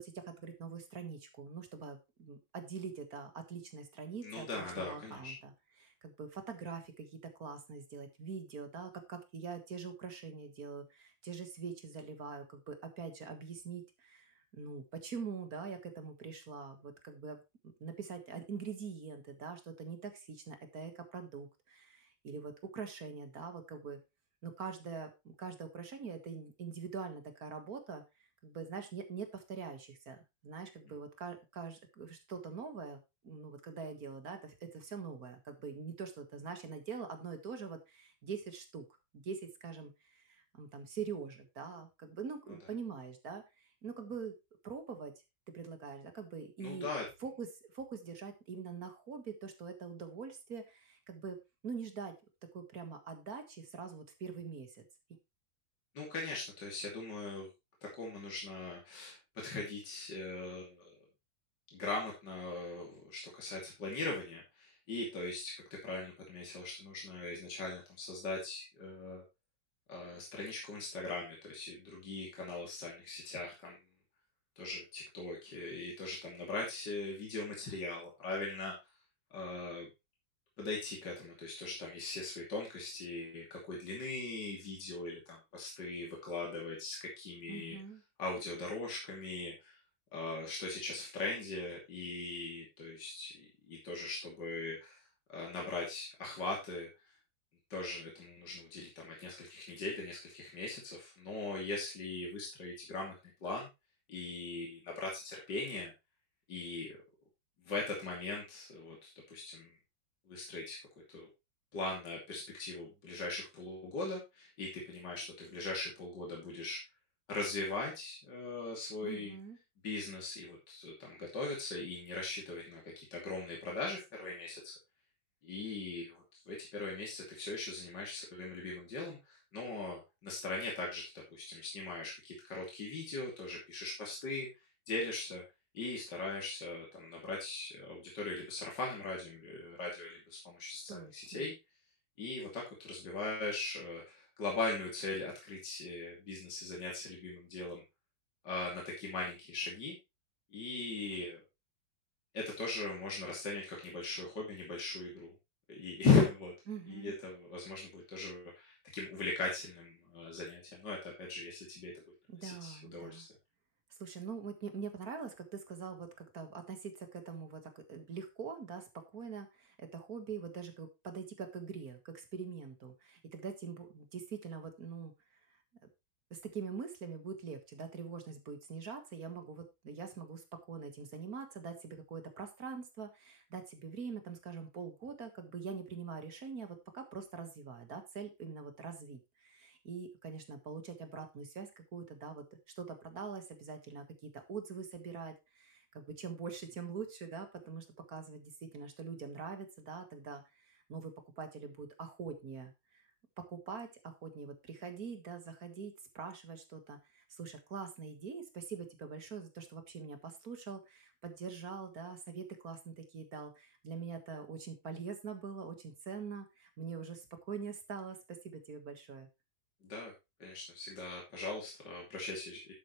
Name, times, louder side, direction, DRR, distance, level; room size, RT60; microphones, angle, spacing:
voice 1, 0.0-5.5 5.8-24.0 24.4-28.0 28.4-30.2 30.4-38.9 39.1-43.4 43.8-44.3 44.6-45.1 45.5-46.9 47.2-52.2 52.5-54.9 87.5-88.0 119.0-119.6 140.9-141.5 156.7-157.2 162.3-163.3 164.0-175.1 176.3-192.4 192.8-203.0 203.4-219.3, right 5 dB, 50° right, 7 dB, 2.0 m, -44 dB
voice 2, 4.2-5.3 46.6-47.0 55.9-57.5 57.8-60.8 61.7-69.2 69.9-73.8 74.6-78.7 79.3-79.9 80.6-87.8 88.2-89.8 90.1-95.0 95.3-96.9 97.7-103.1 103.4-103.7 104.1-105.9 106.5-107.0 107.6-109.8 110.3-110.8 111.1-111.3 111.7-116.8 117.3-119.3 119.8-124.7 125.4-131.0 131.3-134.5 134.9-135.4 135.7-141.5 142.2-147.8 148.4-150.0 150.5-151.4 152.3-155.3 155.7-156.5 156.9-162.0 162.4-163.2 219.8-220.1 220.4-222.7, left 3 dB, 60° left, -2 dB, 3.4 m, -39 dB
11.5 x 7.7 x 3.1 m, 0.24 s
omnidirectional pair, 2.2 m